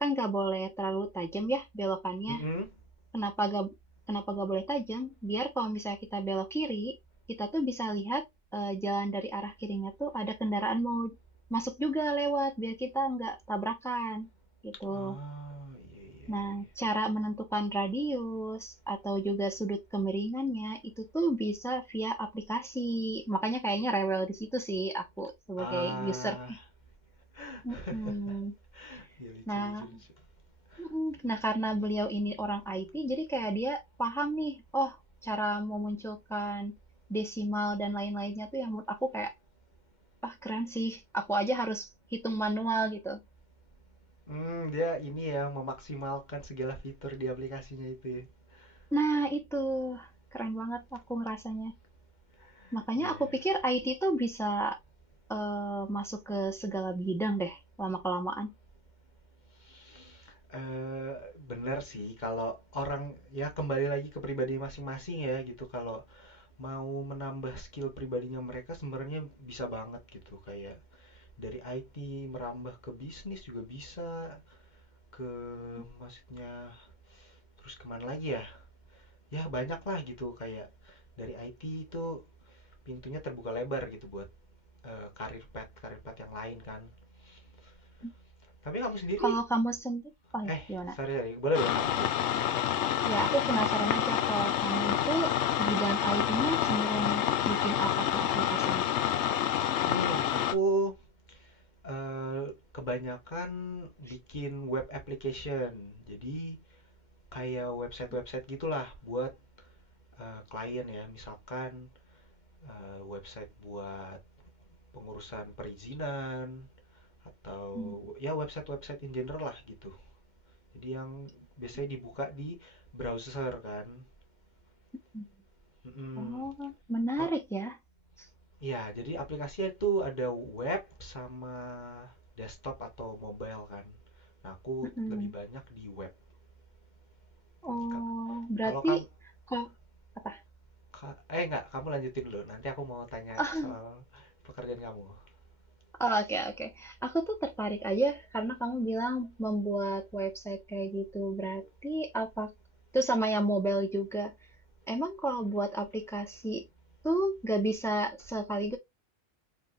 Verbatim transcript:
kan nggak boleh terlalu tajam ya belokannya. Mm-hmm. Kenapa gak kenapa gak boleh tajam? Biar kalau misalnya kita belok kiri, kita tuh bisa lihat uh, jalan dari arah kirinya tuh ada kendaraan mau masuk juga lewat, biar kita nggak tabrakan gitu. Oh, iya, iya. Nah, cara menentukan radius atau juga sudut kemiringannya itu tuh bisa via aplikasi. Makanya kayaknya rewel di situ sih aku sebagai ah. user. Mm-hmm. Nah, nah karena beliau ini orang I T, jadi kayak dia paham nih, oh cara memunculkan desimal dan lain-lainnya tuh yang menurut aku kayak, ah keren sih, aku aja harus hitung manual gitu. Hmm, dia ini ya memaksimalkan segala fitur di aplikasinya itu ya. Nah itu keren banget aku ngerasanya. Makanya aku pikir I T tuh bisa uh, masuk ke segala bidang deh lama-kelamaan. Uh, bener sih, kalau orang ya kembali lagi ke pribadi masing-masing ya gitu. Kalau mau menambah skill pribadinya mereka sebenarnya bisa banget gitu, kayak dari I T merambah ke bisnis juga bisa, ke maksudnya terus kemana lagi ya, ya banyak lah gitu. Kayak dari I T itu pintunya terbuka lebar gitu buat uh, karir path karir path yang lain kan. Tapi kamu sendiri, kalau kamu sendiri, oh eh, gimana? sorry, sorry, boleh boleh. Ya, aku penasaran aja kalau kamu itu bidang I T-nya cenderung bikin apa ke aplikasinya? Aku uh, kebanyakan bikin web application, jadi kayak website-website gitulah buat uh, klien ya, misalkan uh, website buat pengurusan perizinan, atau hmm. ya website-website in general lah gitu. Jadi yang biasanya dibuka di browser kan. Hmm. Oh, menarik oh. ya. Ya, jadi aplikasinya itu ada web sama desktop atau mobile kan. Nah, aku hmm. lebih banyak di web. Oh, berarti kok apa? Ka- eh enggak, kamu lanjutin dulu. Nanti aku mau tanya oh. soal pekerjaan kamu. Oh, oke okay, oke. Okay. Aku tuh tertarik aja karena kamu bilang membuat website kayak gitu. Berarti apa? Itu sama yang mobile juga. Emang kalau buat aplikasi tuh gak bisa sekaligus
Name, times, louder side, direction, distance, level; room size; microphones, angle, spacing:
voice 1, 0.0-2.4 3.1-3.7 4.1-7.0 7.3-8.2 8.5-11.2 11.5-14.3 14.6-15.2 16.3-26.6 27.6-28.5 28.9-29.0 29.5-30.0 30.8-35.0 35.2-36.8 37.1-39.3 40.2-43.2 48.9-51.7 52.7-54.8 55.3-58.5 89.2-90.0 90.3-90.9 93.0-95.3 95.6-98.9 104.1-104.2 107.3-107.4 117.7-118.0 125.1-125.3 126.2-127.8 134.8-135.3 137.6-139.0 139.5-139.7 140.2-140.4 143.4-143.8 146.0-152.5 152.9-154.3 154.9-156.6 157.0-158.8, right 1 dB, 5° left, 0.7 m, -32 dB
voice 2, 2.3-2.7 14.9-16.5 25.6-26.6 27.3-28.4 28.7-29.9 30.7-30.8 44.3-48.3 48.6-48.7 52.6-53.4 59.7-70.0 70.3-70.8 71.4-74.4 75.1-76.8 77.6-78.6 79.3-80.7 81.2-82.2 82.9-84.2 84.8-86.9 87.2-87.4 88.6-89.4 90.4-92.1 99.9-100.9 101.8-106.6 107.3-109.3 110.2-111.9 112.6-114.2 114.9-116.7 117.4-119.9 120.7-124.0 125.8-126.4 127.2-127.3 128.6-132.1 132.4-134.0 134.4-136.1 137.7-138.0 138.6-139.0 140.9-144.3 144.6-145.2, right 1 dB, 35° left, 1.4 m, -36 dB
sound 1, 91.5-100.5, left 10 dB, 70° left, 0.8 m, -28 dB
4.9 x 3.6 x 2.5 m
omnidirectional pair, 1.3 m